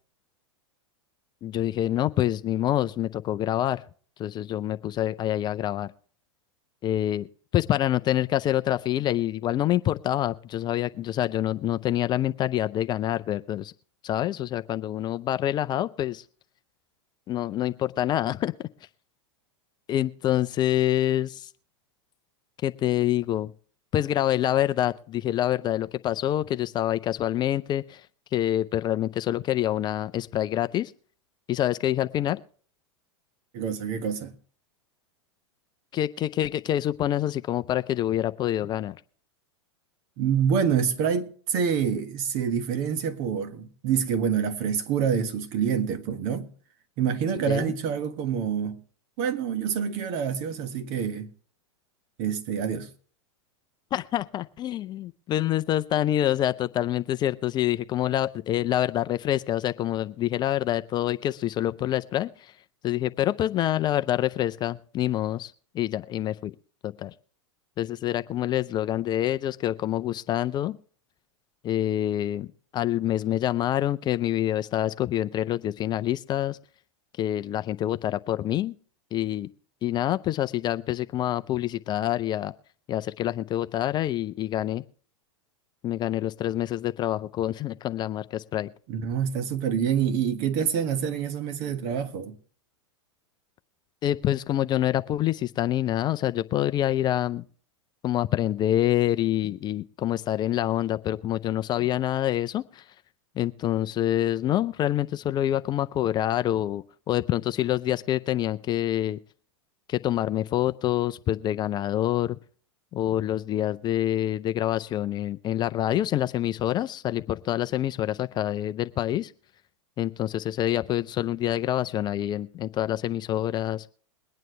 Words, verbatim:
Yo dije, no, pues ni modos, me tocó grabar. Entonces yo me puse ahí, ahí a grabar. Eh, pues para no tener que hacer otra fila, y igual no me importaba. Yo sabía, yo, o sea, yo no, no tenía la mentalidad de ganar, ¿verdad? ¿Sabes? O sea, cuando uno va relajado, pues no, no importa nada. Entonces, ¿qué te digo? Pues grabé la verdad, dije la verdad de lo que pasó, que yo estaba ahí casualmente, que pues realmente solo quería una spray gratis. ¿Y sabes qué dije al final? ¿Qué cosa? ¿Qué cosa? ¿Qué, qué, qué, qué, qué supones así como para que yo hubiera podido ganar? Bueno, Sprite se, se diferencia por, que bueno, la frescura de sus clientes, pues, ¿no? Imagino que habrás Sí. dicho algo como, bueno, yo solo quiero la gaseosa, así que, este, adiós. Pues no estás tan ido, o sea, totalmente cierto. Sí, dije como la, eh, la verdad refresca, o sea, como dije la verdad de todo y que estoy solo por la spray. Entonces dije, pero pues nada, la verdad refresca, ni modos. Y ya, y me fui, total. Entonces ese era como el eslogan de ellos, quedó como gustando. Eh, al mes me llamaron que mi video estaba escogido entre los diez finalistas, que la gente votara por mí y, y nada, pues así ya empecé como a publicitar y a, y a hacer que la gente votara y, y gané. Me gané los tres meses de trabajo con, con la marca Sprite. No, está súper bien. ¿Y, y qué te hacían hacer en esos meses de trabajo? Eh, pues como yo no era publicista ni nada, o sea, yo podría ir a como aprender y, y como estar en la onda, pero como yo no sabía nada de eso. Entonces, no, realmente solo iba como a cobrar o, o de pronto sí los días que tenían que, que tomarme fotos, pues de ganador, o los días de, de grabación en, en las radios, en las emisoras, salí por todas las emisoras acá de- del país. Entonces ese día fue solo un día de grabación ahí en, en todas las emisoras.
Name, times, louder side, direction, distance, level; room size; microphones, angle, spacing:
voice 1, 1.4-3.8 4.2-5.9 6.8-7.3 7.5-13.7 14.0-16.2 17.3-18.5 19.9-21.5 22.6-23.5 23.9-28.1 28.3-30.9 31.5-32.4 35.9-39.0 47.4-47.7 53.9-62.5 62.8-66.5 66.8-67.1 67.8-70.8 71.6-72.5 72.7-76.6 77.2-78.7 79.1-79.5 79.8-82.5 82.9-84.8 85.8-88.7 94.0-97.4 98.0-102.8 103.4-109.2 109.9-112.4 112.9-119.3 120.0-123.9, left 12 dB, 30° left, 0.5 m, -26 dB
voice 2, 33.5-34.3 40.2-46.5 47.0-48.8 49.2-51.3 52.2-52.9 88.9-92.3, right 7 dB, 50° right, 1.6 m, -27 dB
22.0 x 9.2 x 3.2 m
hypercardioid pair, 100°, 15 cm